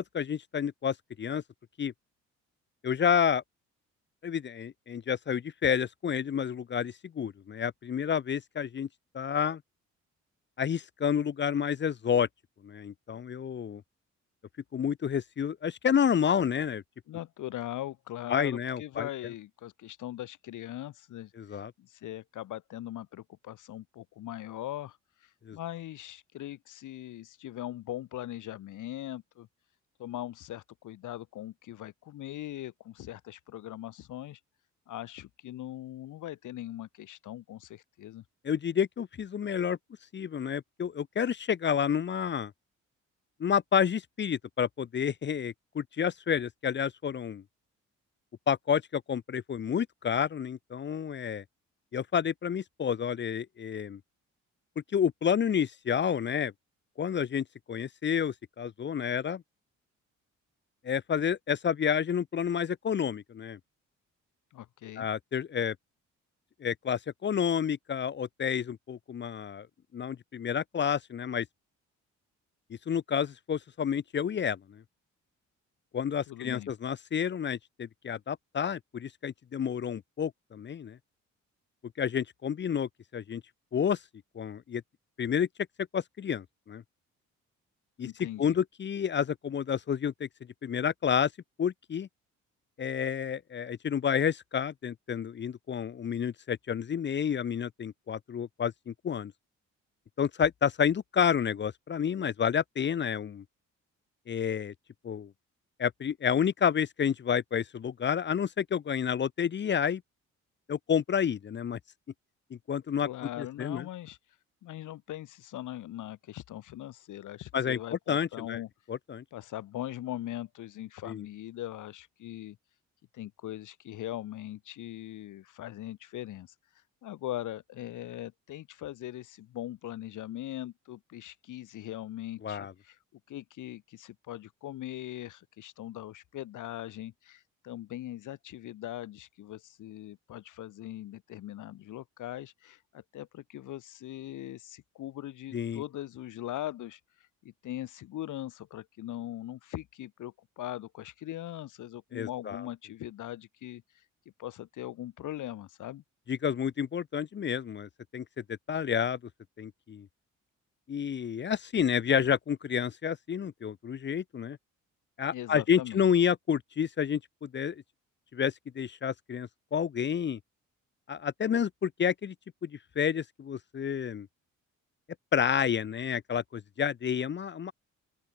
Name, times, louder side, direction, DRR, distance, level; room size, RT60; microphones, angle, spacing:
voice 1, 0.0-1.4 1.8-1.9 2.8-3.4 4.2-8.9 9.1-9.6 10.6-12.3 12.6-13.8 14.7-16.8 18.3-19.1 21.4-21.7 25.5-25.6 38.4-39.8 40.1-42.5 43.4-47.4 48.5-51.4 51.9-54.0 54.9-56.5 57.0-59.4 60.8-63.6 65.0-65.8 66.6-69.7 69.9-71.5 72.9-74.8 75.9-81.0 82.0-83.4 83.7-84.0 84.3-84.8 85.2-85.5 85.9-86.8 88.0-88.1 88.4-90.3 90.6-91.3 91.6-92.1 92.8-99.3 100.2-103.4 104.3-104.7 105.0-105.3 105.8-110.0 110.7-111.8 112.5-113.1 113.4-113.9 117.5-117.8 118.1-118.6 118.9-119.2 121.1-121.2 132.4-132.7 145.5-145.8 152.1-152.7 156.3-159.2 159.6-160.1 160.9-164.6 165.2-167.8 168.3-170.4 171.1-172.3 172.6-174.3 175.3-177.7, left 8 dB, 40° left, 0.7 m, -30 dB
voice 2, 17.1-29.5 30.0-34.4 34.9-38.2 64.5-65.1 76.3-76.7 88.0-88.6 113.0-114.2 114.6-118.7 119.3-122.6 123.1-126.5 127.0-133.0 133.3-147.0 147.4-153.8 154.4-156.0 165.3-166.1, left 13 dB, 80° left, 7.7 m, -40 dB
open air
cardioid pair, 90°, 30 cm